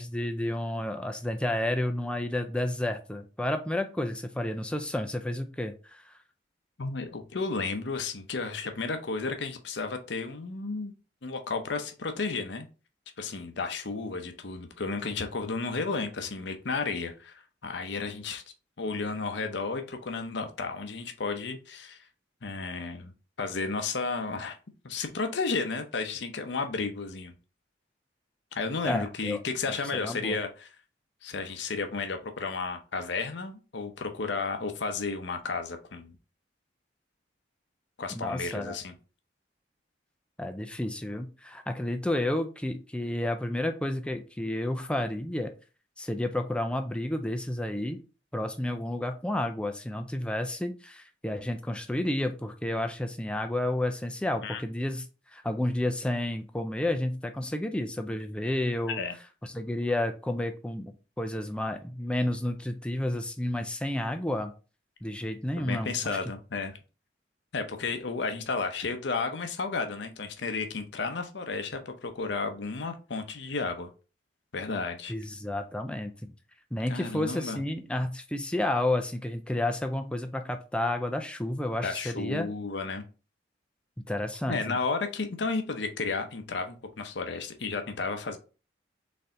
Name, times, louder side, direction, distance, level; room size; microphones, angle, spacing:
voice 1, 0.0-6.1 28.8-29.4 29.7-29.8 30.0-30.4 38.1-38.7 40.4-45.5 46.0-48.0 48.3-55.1 55.3-59.0 59.4-64.5 65.0-66.3 75.1-76.3 76.7-82.5 84.1-84.6, left 1 dB, 5° left, 0.4 m, -31 dB
voice 2, 6.8-10.9 11.2-12.7 13.2-18.4 18.8-22.0 22.4-23.1 23.4-24.6 24.8-27.3 28.5-30.7 31.2-36.2 38.0-38.9 54.4-54.6 55.5-55.6 59.0-59.1 65.6-66.8 67.5-73.9 74.5-75.1 76.9-77.6 81.8-83.0 84.5-88.4, left 4 dB, 70° left, 0.7 m, -33 dB
4.2 x 3.4 x 3.7 m
head